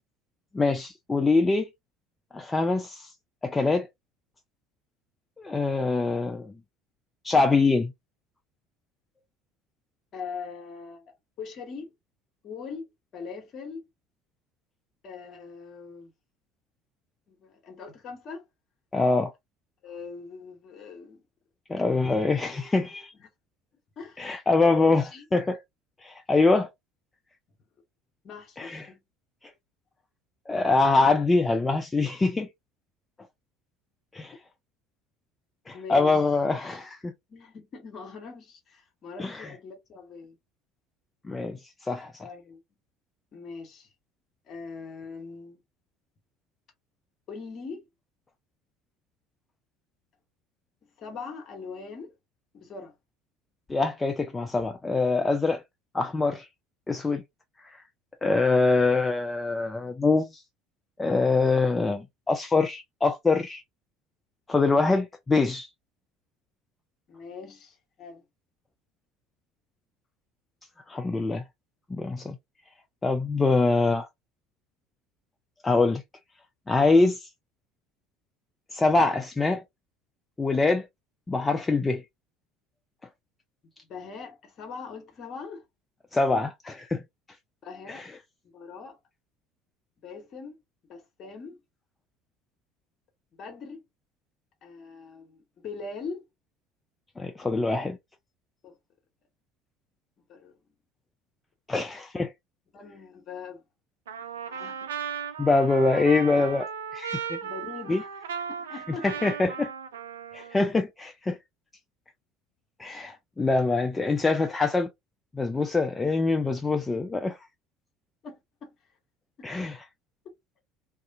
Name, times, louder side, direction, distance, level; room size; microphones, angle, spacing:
voice 1, 0.5-1.7 2.3-3.1 3.4-3.9 5.4-6.5 7.2-7.9 18.9-19.3 21.7-23.1 24.2-25.6 26.0-26.7 28.6-28.9 30.5-32.5 34.1-34.4 35.7-37.1 39.2-39.5 41.3-41.6 41.8-42.3 53.7-55.6 55.9-56.5 56.9-57.2 57.6-57.8 58.2-60.4 61.0-63.6 64.5-65.7 70.9-71.4 71.9-72.4 73.0-74.1 75.6-76.0 76.7-77.3 78.7-79.6 80.4-80.9 81.3-82.0 86.1-87.0 87.9-88.1 97.2-98.0 101.7-102.3 105.4-107.4 107.9-108.0 109.0-109.7 110.3-111.4 112.8-114.9 115.3-117.4 119.4-119.8, left 3 dB, 15° left, 0.4 m, -24 dB
voice 2, 10.1-11.9 12.4-12.9 13.1-13.8 15.0-16.1 17.3-18.4 19.8-21.2 23.1-23.3 24.0-24.3 24.7-25.2 28.2-29.0 35.7-36.2 37.3-40.4 42.2-42.6 43.3-43.9 44.5-45.6 47.3-47.9 51.0-52.1 52.5-53.0 67.1-68.2 83.9-85.6 87.6-88.1 88.4-89.0 90.0-90.6 90.9-91.6 93.3-93.8 94.6-96.2 98.6-98.8 100.3-100.6 102.7-103.6 104.3-104.9 105.9-106.1 107.4-109.2 110.4-110.6 112.9-113.0 114.0-114.4 116.0-116.1 118.2-118.7 119.4-119.5, left 5 dB, 45° left, 1.1 m, -41 dB
Trumpet, 104.1-110.7, right 7 dB, 75° right, 0.3 m, -36 dB
2.6 x 2.3 x 2.5 m
figure-of-eight pair, 65°, 0 cm